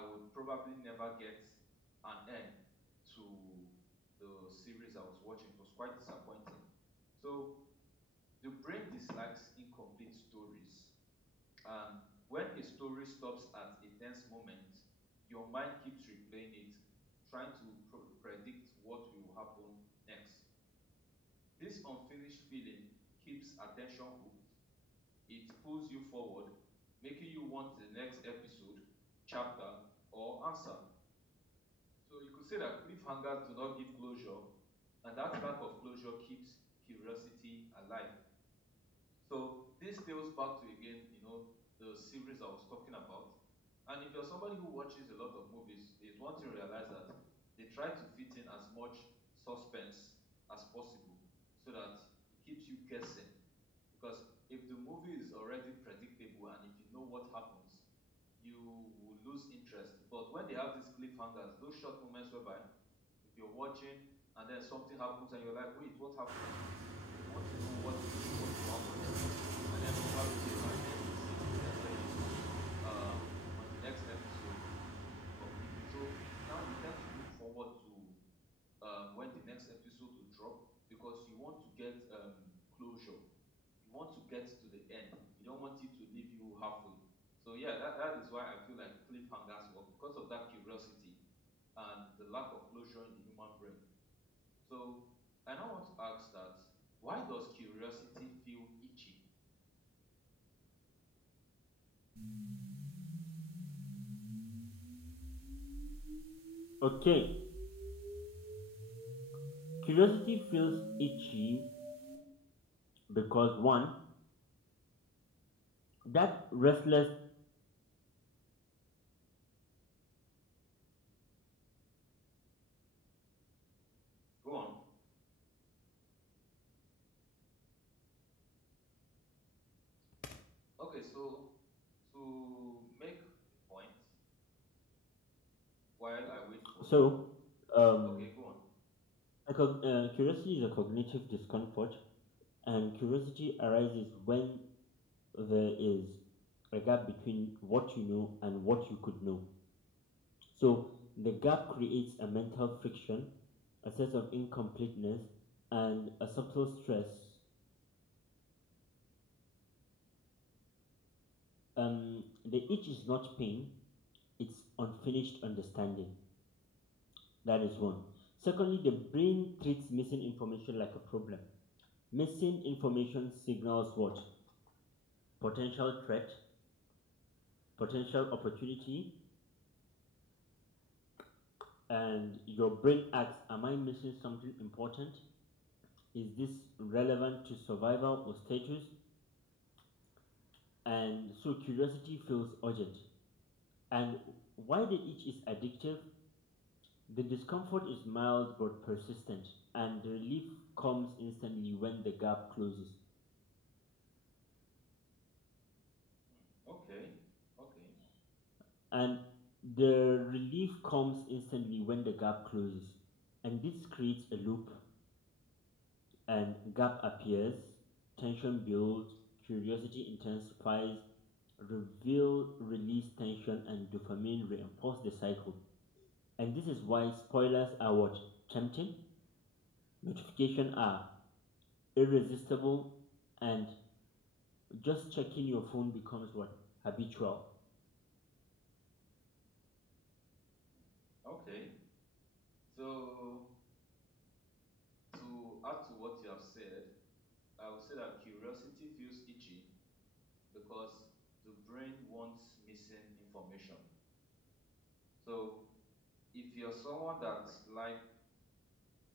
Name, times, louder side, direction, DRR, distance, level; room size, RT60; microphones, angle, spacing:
voice 1, 0.0-1.5 2.0-2.5 3.0-3.7 4.2-6.6 7.2-7.5 8.4-10.9 11.6-12.0 12.3-14.8 15.2-16.7 17.2-19.8 20.0-20.4 21.6-22.9 23.2-24.3 25.3-26.4 27.0-28.7 29.3-29.8 30.1-30.8 32.1-34.4 35.0-36.5 36.9-38.1 39.3-39.5 39.8-41.4 41.8-43.2 43.9-47.0 47.6-49.0 49.4-50.1 50.5-51.2 51.6-52.0 52.4-53.3 54.0-54.2 54.5-57.8 58.4-62.6 63.4-64.0 64.3-66.5 67.0-68.0 68.3-69.2 69.7-72.2 72.8-74.6 74.9-76.1 76.4-78.2 78.8-80.5 81.0-83.2 83.8-87.0 87.4-91.2 91.8-93.8 94.7-95.0 95.5-96.7 97.0-99.1 124.4-124.7 130.8-131.4 132.1-133.3 133.7-133.9 136.0-137.0 138.2-138.6 162.7-163.0 206.3-207.1 207.6-207.9 240.7-240.9 241.2-241.7 242.8-243.4 245.1-246.8 247.6-249.6 250.7-251.0 251.4-253.8 255.2-255.5 256.3-258.0, equal, 5° left, -3 dB, 2.5 m, -50 dB
sound 1, 66.3-77.3, right 1 dB, 65° right, 1.4 m, -43 dB
sound 2, 102.2-112.2, equal, 45° right, 1.9 m, -47 dB
voice 2, 106.8-107.2 109.8-111.7 113.1-113.9 116.0-117.1 136.8-137.1 137.7-138.3 139.5-141.9 142.7-144.6 145.4-146.1 146.7-149.4 150.6-150.8 151.2-153.3 153.8-155.2 155.7-157.2 161.8-163.7 164.8-166.1 167.4-168.0 168.4-171.4 172.1-174.2 175.4-176.4 177.8-179.0 181.9-185.1 186.1-186.5 186.8-188.9 190.9-193.0 193.9-194.2 194.6-196.0 197.1-200.4 200.8-202.9 208.9-209.2 209.6-212.9 213.4-214.8 216.3-217.6 218.2-219.0 219.5-221.0 221.6-225.5 226.4-228.2 228.5-228.9 230.0-231.0 232.0-232.8 233.4-233.7 234.7-236.5 236.8-237.4, left 4 dB, 40° left, 7 dB, 0.3 m, -35 dB
9.9 x 5.4 x 2.5 m, 0.67 s
head